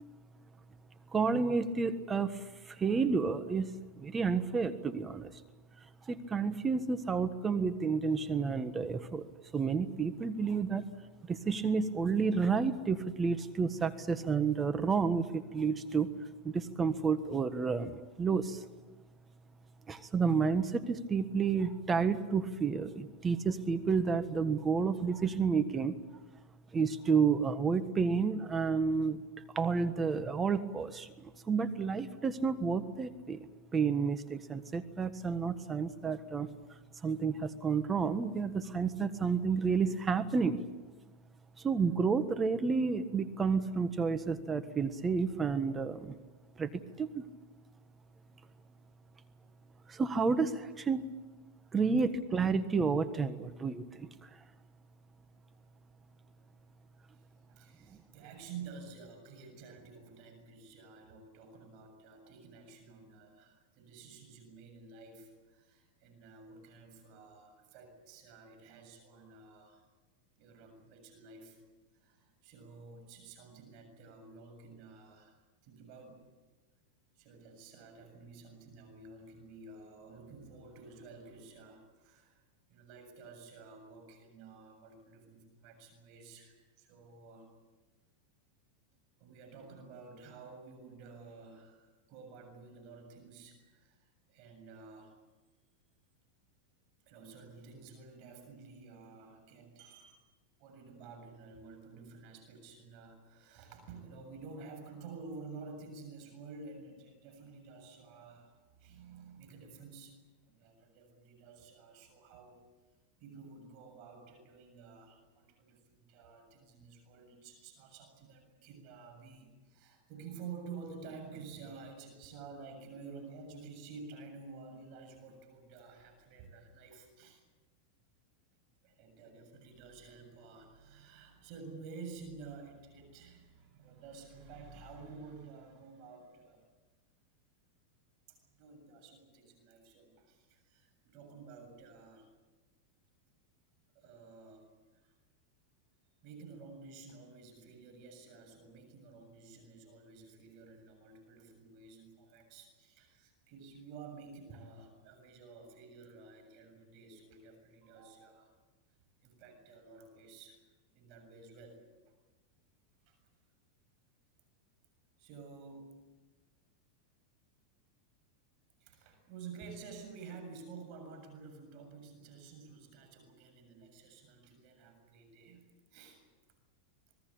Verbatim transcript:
Calling it a failure is very unfair, to be honest. So it confuses outcome with intention and uh, effort. So many people believe that decision is only right if it leads to success and uh, wrong if it leads to discomfort or uh, loss. So the mindset is deeply tied to fear. It teaches people that the goal of decision making is to avoid pain and all the all costs. So, but life does not work that way. Pain, mistakes, and setbacks are not signs that uh, something has gone wrong. They are the signs that something really is happening. So growth rarely becomes from choices that feel safe and um, predictable. So, how does action create clarity over time? What do you think? The action does uh, create clarity over time because uh, you know, we're talking about uh, taking action on uh, the decisions you've made in life and uh, what kind of uh, effects uh, it has on uh, your uh, perpetual life. So it's just something that uh, we all can uh, think about. So that's uh, definitely something that we all can be uh, looking forward to as well because uh, you know life does uh, work in uh, multiple different formats and ways. So uh, we are talking about how we would uh, go about doing a lot of things and uh, you know certain things will definitely uh, get worried about in uh, multiple different aspects and uh, you know we don't have control over a lot of things in this world and it, it definitely does uh, make a difference and that it definitely does uh, show how people would go about uh, doing uh, multiple different uh, things in this world. It's, it's not something that we can uh, be looking forward to all the time because uh, it's, it's uh, like you know you're on the edge of your seat trying to uh, realize what would uh, happen in uh, life and it uh, definitely does help uh, certain ways and uh, it, it you know, does impact how we would uh, go about uh, doing uh, certain things in life. So we're talking about uh, uh, making a wrong decision always a failure. Yes, uh, so making a wrong decision is always a failure in uh, multiple different ways and formats because we are making uh, a major failure uh, at the end of the day. So it definitely does uh, impact a lot of ways in that way as well. So it was a great session we had. We spoke about multiple different topics and sessions. We'll catch up again in the next session. Until then, have a great day.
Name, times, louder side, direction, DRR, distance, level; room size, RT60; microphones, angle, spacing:
voice 1, 1.1-5.4 6.1-9.3 9.5-10.8 11.3-16.1 16.4-18.6 19.9-26.0 26.7-29.2 29.5-33.5 33.7-36.5 37.0-40.6 41.6-46.2 46.6-46.7 47.0-47.2 49.9-51.1 51.7-54.3, right 5 dB, 20° right, 10 dB, 1.5 m, -30 dB
voice 2, 57.5-69.9 70.4-71.6 71.9-76.2 77.1-82.4 82.7-87.5 89.2-95.1 97.1-100.3 100.6-112.7 113.2-127.4 128.8-136.6 138.3-142.3 143.9-145.1 146.2-158.5 159.2-160.6 160.9-162.1 163.1-163.2 165.2-166.0 168.8-176.2, right 4 dB, 50° right, 6 dB, 7.3 m, -51 dB
26.0 x 20.0 x 8.7 m, 1.2 s
hypercardioid pair, 110°, 0 cm